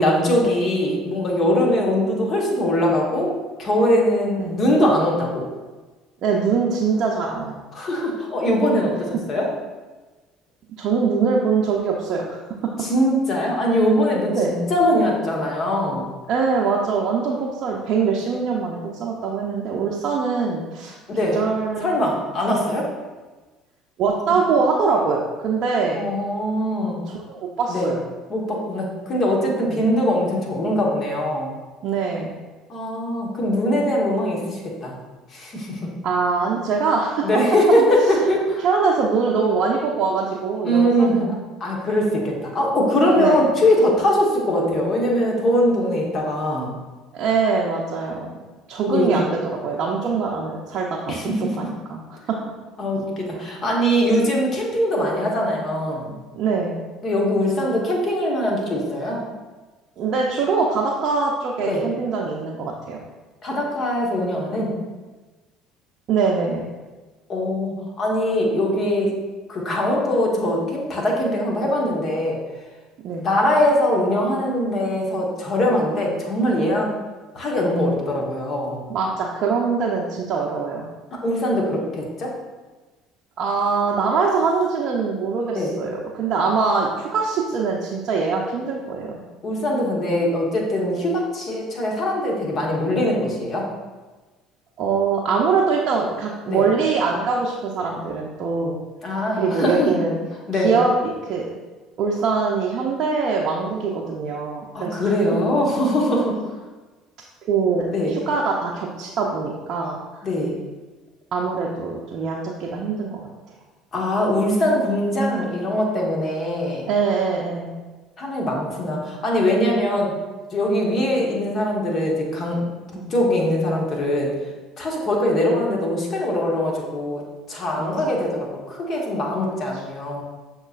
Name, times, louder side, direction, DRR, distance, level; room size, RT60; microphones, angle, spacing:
voice 1, 0.0-3.3 3.6-5.5 7.7-9.5 12.8-16.1 21.1-21.4 21.8-22.9 25.9-27.1 27.7-27.9 28.3-31.5 32.7-35.0 35.3-35.9 37.2-38.6 40.6-41.3 41.6-46.7 48.8-49.2 51.1-51.7 52.8-56.2 57.0-59.2 61.7-61.8 63.4-64.7 67.3-69.2 69.5-72.4 73.2-76.9 77.3-78.8 81.2-82.3 85.5-85.7 89.4-93.7 96.5-96.6 99.0-99.9 100.5-100.7 104.7-106.4 107.9-108.1 110.2-110.6 113.9-116.9 118.2-120.1 120.5-122.7 123.1-124.3 124.8-127.2 127.5-130.2, left 1 dB, 45° left, -1 dB, 1.2 m, -22 dB
voice 2, 6.2-7.6 10.8-12.4 14.3-14.5 16.3-20.9 21.2-22.0 24.0-26.0 27.1-28.0 29.7-29.8 31.8-32.3 36.0-37.4 38.6-41.4 43.2-43.4 47.1-48.3 48.7-51.1 51.6-52.4 56.3-56.8 60.0-63.0 66.1-66.7 73.0-73.3 78.9-80.9 83.4-89.2 94.8-98.8 99.3-100.2 100.5-100.9 101.3-101.5 102.0-105.1 107.5-110.0 111.3-113.3 116.8-117.7 120.1-120.2 122.9-123.1 127.8-128.1, right 5 dB, 55° right, -2 dB, 0.6 m, -23 dB
6.3 x 3.0 x 2.4 m, 1.2 s
hypercardioid pair, 65°, 0 cm